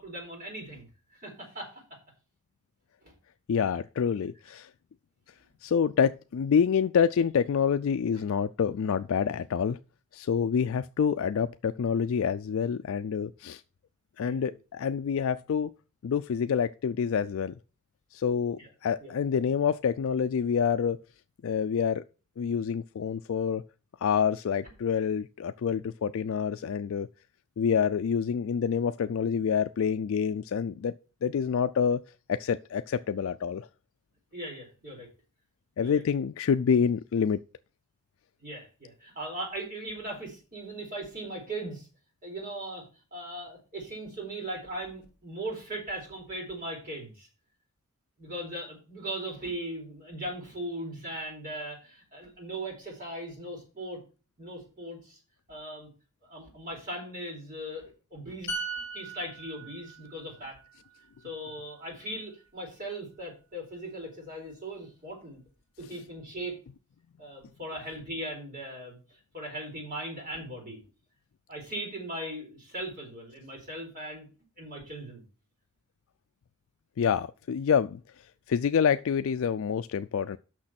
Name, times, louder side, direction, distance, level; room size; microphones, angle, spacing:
voice 1, 0.0-1.8 3.0-3.1 11.1-11.3 14.2-14.6 18.6-18.7 19.0-19.1 34.3-35.1 35.8-36.0 38.4-41.9 42.2-42.9 43.1-47.3 48.2-54.0 54.4-55.2 55.5-55.9 56.2-60.6 61.2-65.4 65.9-66.6 67.2-70.8 71.5-74.3 74.6-75.2, right 1 dB, 40° right, 4.3 m, -39 dB
voice 2, 3.5-4.7 5.6-9.8 10.1-13.6 14.2-15.7 16.0-17.5 18.1-21.0 21.4-22.0 22.4-23.6 24.0-27.1 27.6-30.9 31.2-32.0 32.3-33.7 35.8-37.4 77.0-78.0 78.5-80.4, left 7 dB, 65° left, 0.3 m, -27 dB
sound 1, 58.5-62.1 62.4-62.6, right 2 dB, 10° left, 1.5 m, -40 dB
6.5 x 6.1 x 5.8 m
head